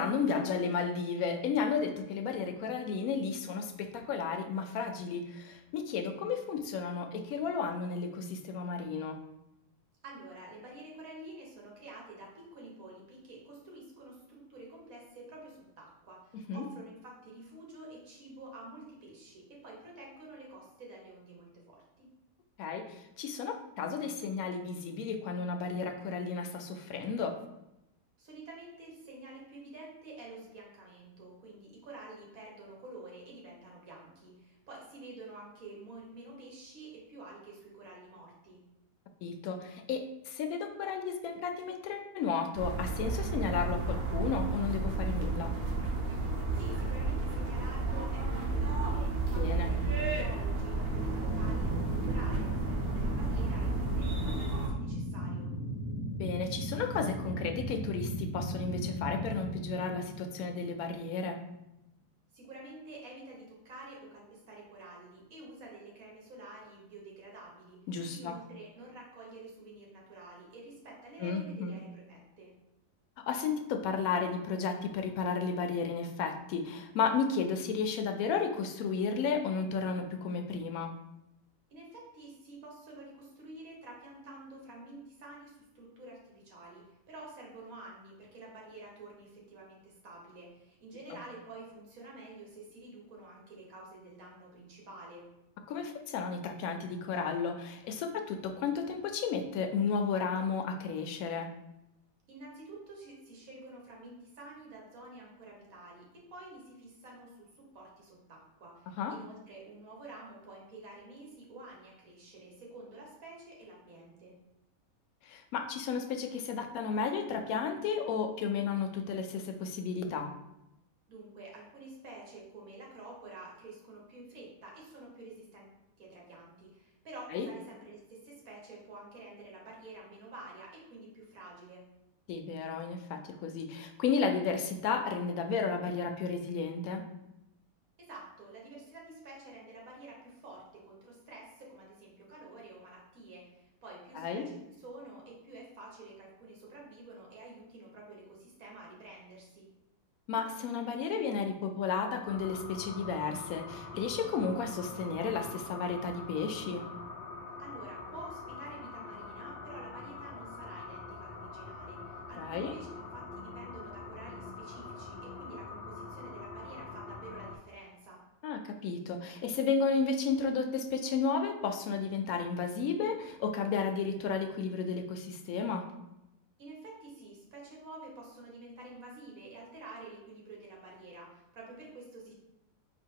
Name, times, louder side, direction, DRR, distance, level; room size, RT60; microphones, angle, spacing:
voice 1, 0.0-9.2 16.5-16.7 22.6-27.3 39.2-45.5 49.4-49.7 56.2-61.4 67.9-68.4 71.2-71.8 73.2-80.9 91.1-91.2 95.7-101.5 109.0-109.2 115.2-120.3 127.3-127.5 132.3-137.0 144.2-144.5 150.3-156.9 162.4-162.7 168.4-175.9, left 5 dB, 80° left, 6 dB, 1.0 m, -33 dB
voice 2, 10.0-22.1 28.2-38.6 46.5-55.5 62.3-67.8 68.1-72.5 81.7-95.2 102.3-114.3 121.1-125.7 126.0-131.8 138.0-149.7 157.6-168.2 176.6-182.3, right 2 dB, 75° right, -2 dB, 1.6 m, -49 dB
sound 1, 42.6-54.7, right 3 dB, 50° right, 0.9 m, -32 dB
sound 2, 50.2-61.1, equal, 20° left, 0.8 m, -37 dB
sound 3, 152.3-167.6, left 4 dB, 65° left, 0.6 m, -45 dB
4.2 x 2.6 x 4.5 m, 0.88 s
omnidirectional pair, 1.5 m